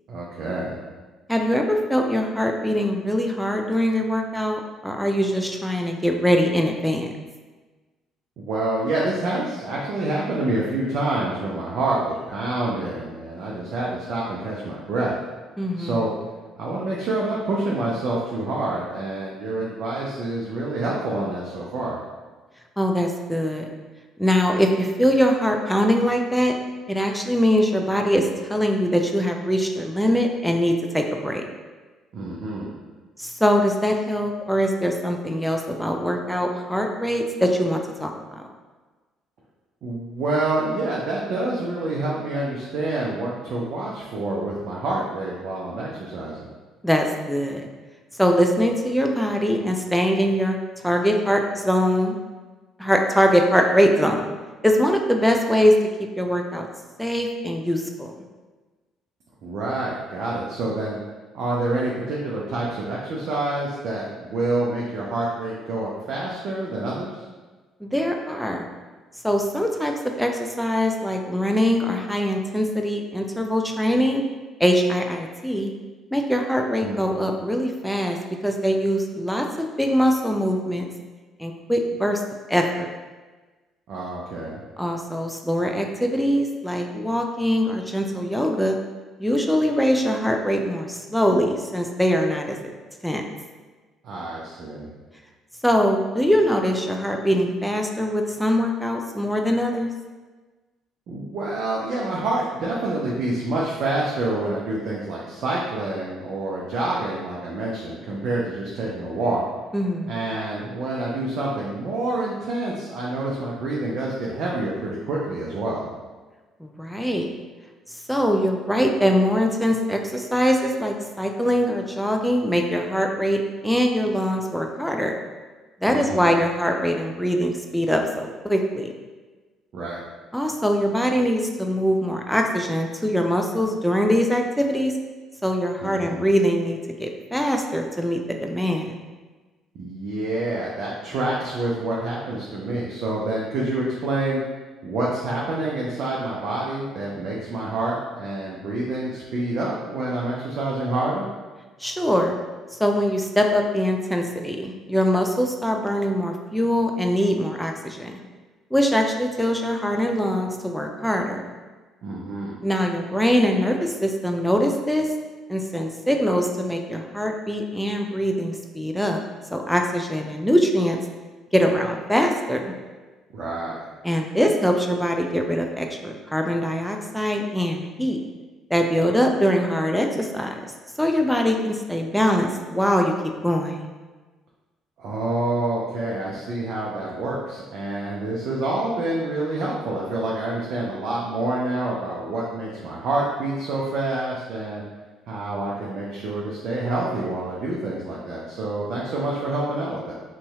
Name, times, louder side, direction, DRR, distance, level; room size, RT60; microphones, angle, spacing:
voice 1, 0.1-0.8 8.4-15.2 15.8-16.1 16.6-22.0 32.1-32.8 39.8-46.5 59.4-61.0 61.3-67.2 76.8-77.2 83.9-84.6 94.0-94.9 101.1-109.4 110.1-115.9 125.8-126.3 129.7-130.0 135.8-136.2 139.8-144.4 144.8-151.3 162.0-162.7 173.3-173.8 185.0-194.8 195.3-200.1, right 2 dB, 60° right, -4 dB, 0.4 m, -27 dB
voice 2, 1.3-7.1 15.6-16.2 22.8-23.7 24.2-26.5 26.9-31.4 33.2-38.1 46.8-47.7 48.2-50.6 50.8-52.2 52.8-54.2 54.6-55.7 56.0-56.7 57.0-58.1 67.8-68.7 69.2-74.2 74.6-75.7 76.1-78.2 78.4-80.9 81.4-82.2 82.5-82.9 84.8-88.8 89.2-92.7 93.0-93.2 95.6-99.9 109.7-110.2 116.6-117.3 117.9-125.1 125.8-128.9 130.3-134.9 135.4-138.9 151.8-152.4 152.8-158.1 158.7-161.4 162.6-165.1 165.5-169.2 169.5-171.0 171.5-172.7 174.0-178.2 178.7-180.5 181.0-183.1 183.4-183.9, equal, ahead, 2 dB, 0.4 m, -22 dB
2.9 x 2.7 x 2.3 m, 1.3 s
hypercardioid pair, 50°, 0 cm